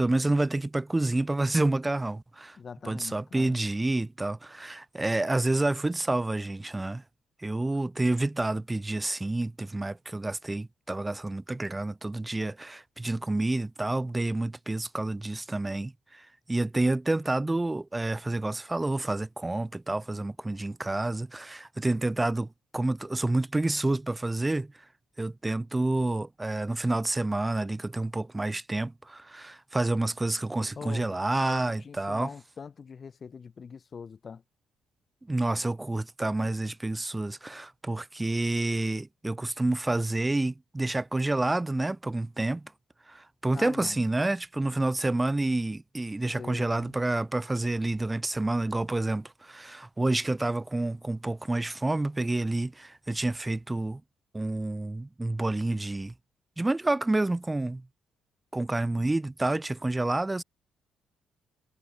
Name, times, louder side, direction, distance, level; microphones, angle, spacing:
voice 1, 0.0-2.6 2.9-7.0 7.4-22.5 22.7-24.7 25.2-32.3 35.3-42.7 43.1-54.0 54.3-56.1 56.6-57.9 58.5-60.4, right 2 dB, 15° right, 1.9 m, -29 dB
voice 2, 2.6-3.6 30.8-34.4 43.5-44.1 46.4-47.0, left 6 dB, 45° left, 3.5 m, -43 dB
cardioid pair, 90°, 0 cm